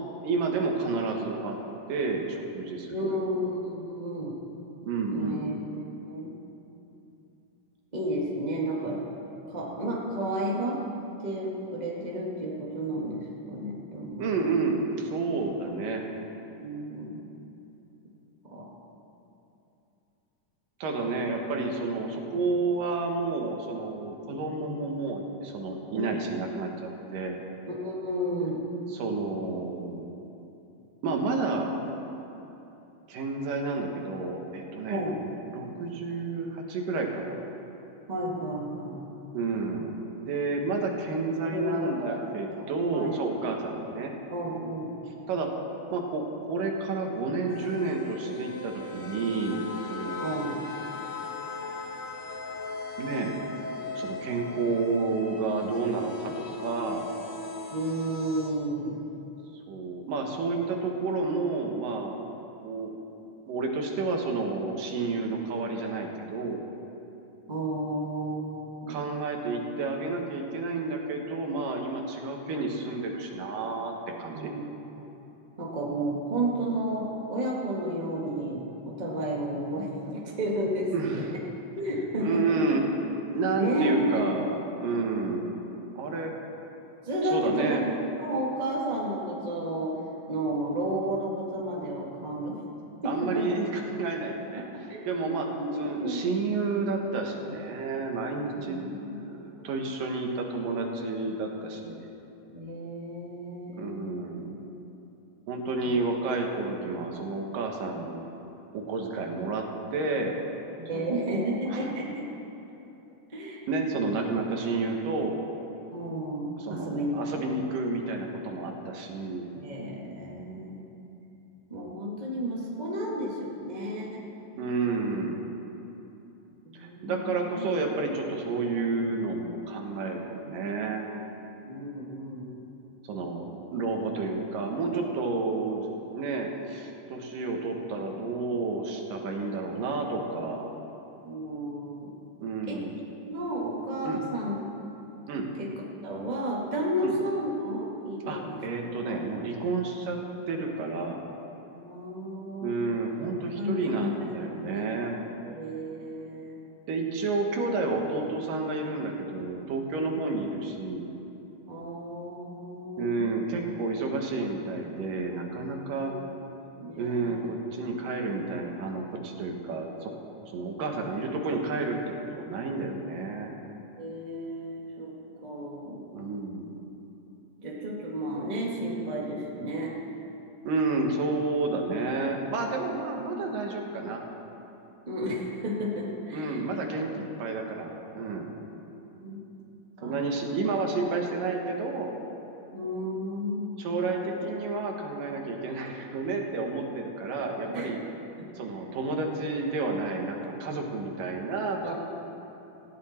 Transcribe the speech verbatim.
今でも必ず会って食事すうる。ん、うん、うんうん。えー、いいですね。なんか、か、まあ、可愛がってくれてるっていうことなんですかね。どうなんだろうんうん。そうだね。う。うん、か。ただね、やっぱりその、そこはもう、その、子供ももう、その、いないし、いなくなっちゃって、うん、その、まあ、まだ健在なんだけど、えっとね、はい。ろくじゅうはちぐらいかな。はいはいはい。うん。で、まだ健在そのなんだけ方が、はど、い。そう、お母さんがね。うんうん。ただ、まあ、こう、これからごねん、じゅうねんとしていったときに、その、はい。ね、その健康がどうなのかとか、うーん。そう、まあそういったところも、まあ、こう、俺としてはその親友の代わりじゃないけど、ああ。考えていってあげなきゃいけないんだけど、まあ今違う県に住んでるしなーって感じ。うん。なんかもう、本当の親子のようにお互いを思い合ってるんですね。うん、なんていうねえ。か、うん、あれ、普通だって友達そうだね。のお母さんのことの老後のことまでは考えあんまり考えないよね。でもまあ、そのない。親友だったしね、毎日ずっと一緒にいた友達だったし、えうえ。ん、本当に若い頃にはそのお母さんにお小遣いもらって、その、ええ。ね、その亡くなった親友と、うん、そ遊びの遊びに行に行く。くみたいなこともあったし、ええ。もう本当に息子なんでしょうね。うん、うだからこそやっぱりちょっとそういうのも考えるよね。ん。その、老後というか、もうちょっと、ね、年を取ったらどうしたがいいんだろうな、とか、うん。え、うん、そのおうん、母さんうん、って方は、旦那うん。さんはいるあ、んですえっとね、か？もう離婚しちゃってるから、あうー、ん、ほんと一人大変ですなんだよね。ね。えー、で、一応、兄弟は弟さんがいるんだけど、東京の方にいるし、あー、うん、結構忙しいみたいで、なかなか、うん、こっねちに帰るみたいな、あの、こっちというか、そ、そのお母さんがいるとこに帰るってことはないんだよね。え、えー、そっか。うん。じゃあちょっとまあね、心配ですね。うん、そうだね。まあでもまあ、まだ大丈夫かな。うん。うん、まだ元気いっぱいだから。うん。そんなにし、あ今は心配してないけど、ー、うー将来ん。的には考えなきゃいけないよねって思ってるから、やっぱり、その友達ではない、なんか家族みたいなあ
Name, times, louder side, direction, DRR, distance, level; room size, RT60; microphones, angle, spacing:
voice 1, 0.0-1.6 1.9-3.2 4.8-5.5 14.2-16.1 20.8-27.4 28.9-30.1 31.0-31.8 33.1-35.0 35.5-37.4 39.3-44.1 45.3-45.6 45.9-50.9 53.0-53.4 53.9-57.1 59.7-62.2 62.6-62.9 63.5-66.6 68.9-73.9 74.2-74.5 80.9-81.2 82.2-85.6 86.0-86.3 87.3-87.9 93.1-94.6 95.1-98.8 99.2-102.1 103.8-104.6 105.5-108.3 108.7-110.4 110.9-111.9 113.7-115.4 116.6-119.5 124.6-125.4 126.7-131.0 133.1-140.7 142.4-142.9 144.0-144.2 145.3-145.5 147.0-147.1 148.3-150.2 150.5-151.2 152.6-155.2 156.9-161.1 163.0-166.1 167.0-170.1 170.4-173.5 176.1-176.7 180.6-184.2 186.3-188.5 190.0-192.1 193.8-198.0 198.6-201.9, right 3 dB, 80° right, 2 dB, 3.0 m, -30 dB
voice 2, 2.9-4.3 5.1-5.5 6.1-6.3 7.9-9.0 9.5-10.8 11.2-14.3 16.6-17.3 18.5-18.7 25.9-26.2 27.7-28.7 34.9-35.2 38.1-39.0 41.5-42.2 42.5-42.7 42.9-43.2 44.3-45.0 50.2-50.6 57.7-59.0 67.5-69.1 74.3-74.8 75.6-81.4 81.7-82.8 83.5-84.3 87.0-87.8 88.2-90.0 90.3-92.6 93.0-93.5 94.9-96.2 98.5-99.7 102.5-104.2 105.8-105.9 110.8-112.3 113.3-113.6 115.9-117.1 119.5-120.8 121.7-124.2 126.6-127.7 131.6-132.6 141.2-142.1 142.6-142.8 143.3-144.5 145.5-145.7 146.0-148.6 149.0-149.2 151.7-152.8 153.6-154.1 154.6-154.8 155.4-156.6 161.7-163.3 166.0-166.1 166.8-167.4 172.9-173.0 174.0-175.1 175.4-176.1 177.6-179.9 185.1-186.6 188.7-188.8 189.1-189.4 190.0-190.3 192.7-193.8 197.6-197.9 201.8-201.9, right 1 dB, 15° right, -3 dB, 1.6 m, -32 dB
sound 1, 47.5-58.5, left 3 dB, 85° left, 4.0 m, -38 dB
18.0 x 15.0 x 4.4 m, 2.9 s
omnidirectional pair, 3.8 m